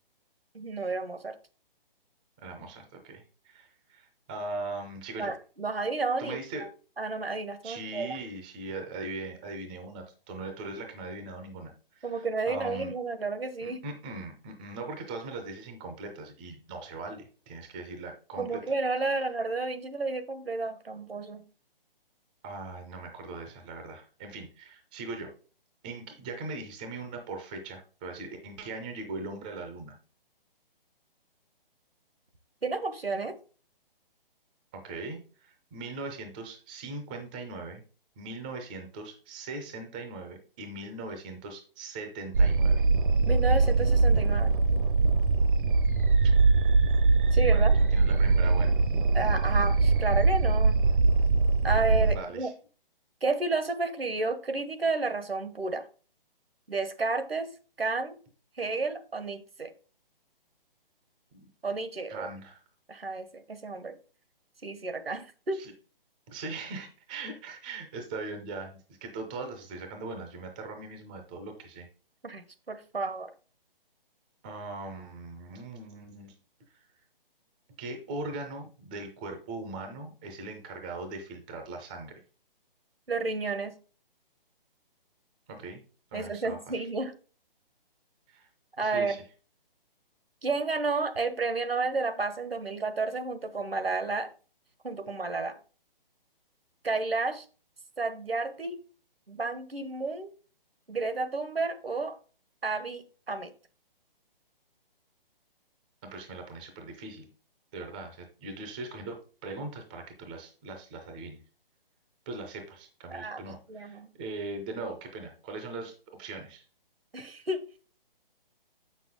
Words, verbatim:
No era Mozart. Era Mozart, ok. Am, sigo yo. Va- ¿Vas a adivinar Tú me ahorita? diste... Ah, no me adivinaste una entera. Sí, sí, adiviné, adiviné una. Tú, no, tú eres la que no ha adivinado ninguna. Como que no he adivinado Am, ninguna, claro que mm, sí. mm, mm, mm, mm, no porque todas me las dices incompletas y no se vale. Tienes que decirla Como que completa. era la de Leonardo da Vinci, te la dije completa, tramposo. Ah, no me acuerdo de esa, la verdad. En fin, sigo yo. En qué- ya que me dijiste a mí una por fecha, te voy a decir, ¿en qué año llegó el hombre a la luna? ¿Tienes opciones? Ok. mil novecientos cincuenta y nueve, mil novecientos sesenta y nueve y mil novecientos setenta y nueve. Mil novecientos sesenta y nueve. Sí, Bueno, ¿verdad? ya tienes la primera buena. Ah, ah, pues claro que no. A ver, Dale. ¿qué filósofo escribió Crítica de la razón pura? ¿Descartes, Kant, Hegel o Nietzsche? O Nietzsche, o... Can. Ajá, ese, ese hombre. Sí, sí, era Kant. Sí. Sí. Está bien, ya. Es que to- todas las estoy sacando buenas. Yo me aterro a mí mismo de todo lo que sé. Ay, por favor. Am, mm, ¿qué órgano del cuerpo humano es el encargado de filtrar la sangre? Los riñones. Ok, bueno, Eso es estaba fácil. sencillo. A Sí, sí. ver, ¿quién ganó el Premio Nobel de la Paz en dos mil catorce junto con Malala, junto con Malala? Kailash Satyarthi, Ban Ki-moon, Greta Thunberg o Abiy Ahmed. No, pero es que me la pone súper difícil. De verdad. O sea, yo te estoy escogiendo preguntas para que tú las, las, las adivines. Pues las sepas. En cambio, tú Ah, no. ya. Eh, de nuevo, qué pena. ¿Cuáles son las opciones?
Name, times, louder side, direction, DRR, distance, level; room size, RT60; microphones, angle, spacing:
voice 1, 0.5-1.3 5.2-6.4 7.0-8.2 12.0-13.8 18.4-21.4 32.6-33.4 43.2-44.6 47.3-47.8 49.1-50.8 51.6-52.5 53.2-55.9 56.7-57.5 57.8-58.2 58.6-59.7 61.6-62.3 62.9-64.0 64.6-65.6 72.2-73.3 83.1-83.7 86.1-87.1 88.8-89.2 90.4-94.3 94.8-95.6 96.8-97.4 98.0-98.8 99.3-100.3 100.9-102.2 102.6-103.5 113.1-113.4 113.7-114.1 117.1-117.6, right 3 dB, 85° right, 11 dB, 1.2 m, -31 dB
voice 2, 2.4-5.3 6.2-6.7 7.6-12.9 13.6-18.6 19.0-19.1 22.4-25.3 25.8-30.0 34.7-37.8 38.2-42.7 47.5-48.8 52.1-52.5 61.3-61.5 62.1-62.6 65.5-65.7 66.3-71.9 74.4-76.3 77.8-82.2 85.5-85.8 86.1-86.6 88.3-88.5 88.8-89.2 106.0-107.3 107.7-111.4 112.3-115.9 116.2-116.6, right 3 dB, 10° right, 5 dB, 0.4 m, -40 dB
sound 1, 42.3-52.2, right 3 dB, 60° right, 0.7 m, -22 dB
7.1 x 6.0 x 3.7 m, 0.39 s
figure-of-eight pair, 135°, 29 cm